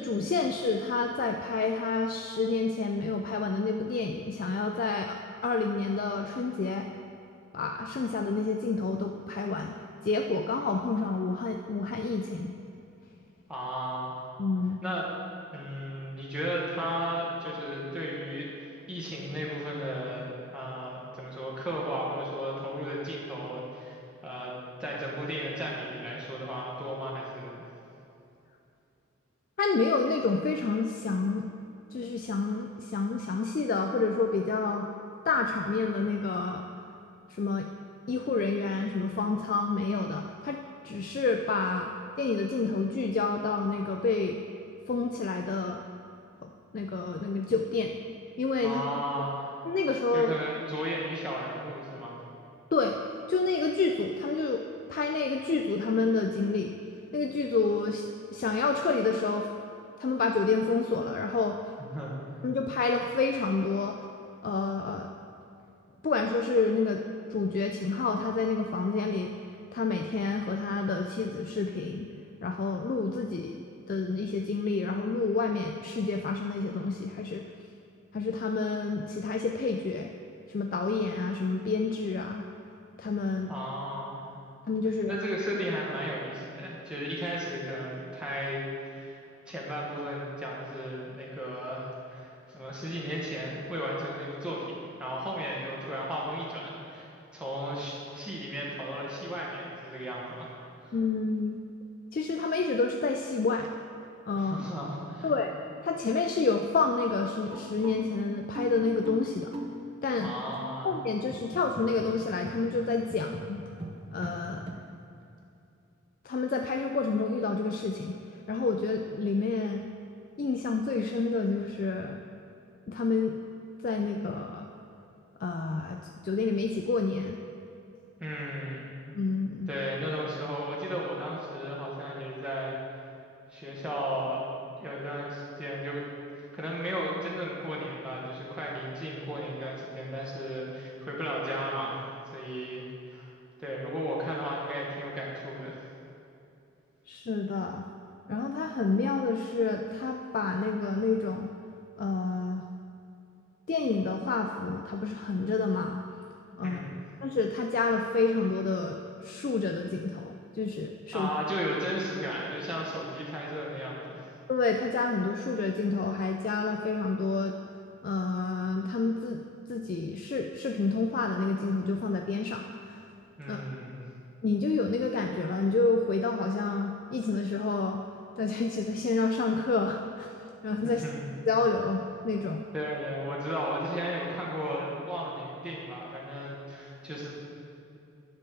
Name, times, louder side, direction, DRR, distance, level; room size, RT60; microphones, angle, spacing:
voice 1, 0.0-6.9 7.5-9.7 10.0-12.5 14.4-14.8 29.6-31.5 31.9-34.9 35.3-36.7 37.3-37.7 38.1-44.4 44.9-45.8 46.4-48.0 48.4-49.0 49.6-50.3 52.7-53.0 53.3-56.7 57.1-59.5 60.0-61.6 62.4-64.1 64.4-65.1 66.0-67.0 67.3-69.3 69.7-72.1 72.4-73.6 73.9-77.5 78.1-80.1 80.5-82.4 83.0-83.5 84.7-85.2 100.9-101.6 102.1-103.7 104.3-104.6 105.2-105.5 105.8-109.5 110.0-110.3 110.8-113.6 114.1-114.7 116.2-118.2 118.5-119.9 120.4-122.2 122.9-123.4 123.8-124.7 125.4-127.4 129.1-129.7 147.1-147.8 148.3-151.5 152.0-152.7 153.7-156.0 156.6-156.8 157.2-161.3 164.5-167.6 168.0-169.4 169.7-173.0 173.5-173.7 174.4-178.0 178.4-180.3 180.6-181.0 181.5-182.7, left 4 dB, 40° left, 4 dB, 0.3 m, -29 dB
voice 2, 13.5-14.2 14.8-15.1 15.5-24.5 24.8-27.6 48.6-49.5 50.1-52.2 61.8-62.1 83.5-84.2 85.1-89.2 89.4-94.7 95.0-100.5 100.8-101.0 104.3-105.3 110.2-110.9 128.2-128.8 129.7-132.8 133.5-134.4 134.8-136.0 136.4-142.0 142.3-143.3 143.6-145.8 156.6-157.0 161.1-164.2 173.4-174.0 180.8-181.3 182.7-187.3, equal, 5° right, -5 dB, 1.5 m, -35 dB
sound 1, 107.0-114.9, equal, 30° right, 0.6 m, -42 dB
10.5 x 4.4 x 6.4 m, 2.7 s
head